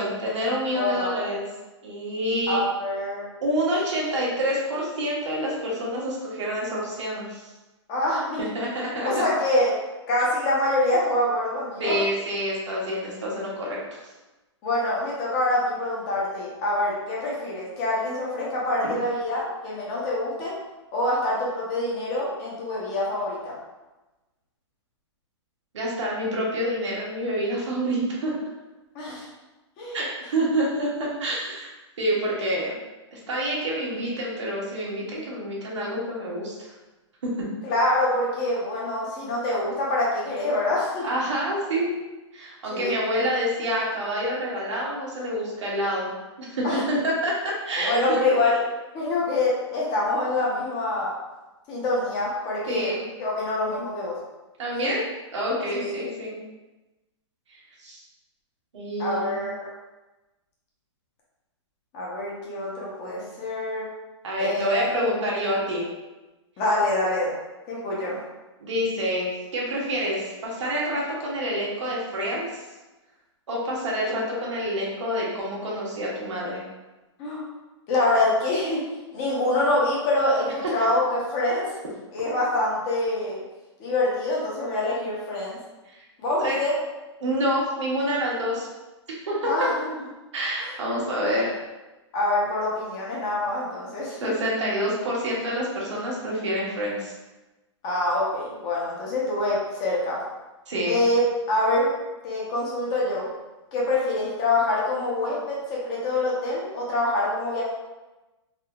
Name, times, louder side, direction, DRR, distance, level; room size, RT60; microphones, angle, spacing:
voice 1, 0.0-1.4 1.8-2.6 3.4-7.5 8.4-9.2 11.8-14.0 18.8-18.9 25.7-28.5 29.9-31.7 32.0-32.8 33.1-36.7 37.2-37.3 41.0-41.9 42.3-46.1 46.4-46.6 47.0-48.3 52.7-53.0 54.6-55.0 55.3-56.4 57.5-58.0 58.7-59.4 64.2-65.9 68.6-72.6 73.5-76.6 80.6-80.7 85.8-86.0 86.4-86.6 87.2-88.7 89.3-89.7 90.3-91.5 94.2-97.1 100.7-101.0, equal, 80° right, -4 dB, 1.2 m, -27 dB
voice 2, 0.7-1.1 2.5-3.3 7.9-8.4 9.0-9.7 10.1-12.0 14.6-20.5 20.9-23.6 28.9-29.3 29.8-30.1 37.7-41.0 42.7-42.9 46.6-46.8 47.8-48.6 48.9-51.1 51.7-52.9 53.2-54.1 54.8-54.9 55.8-56.0 59.0-59.7 61.9-63.8 64.4-64.9 66.6-67.3 67.7-68.2 77.2-77.4 77.9-78.8 79.1-81.7 82.1-83.4 83.8-85.6 86.2-86.7 89.4-89.9 91.1-91.4 92.1-94.3 97.8-100.2 100.9-101.2 101.5-101.9 102.2-103.3 103.7-107.6, left 2 dB, 25° left, -5 dB, 0.7 m, -25 dB
3.5 x 2.7 x 2.3 m, 1.1 s
hypercardioid pair, 160°, 15 cm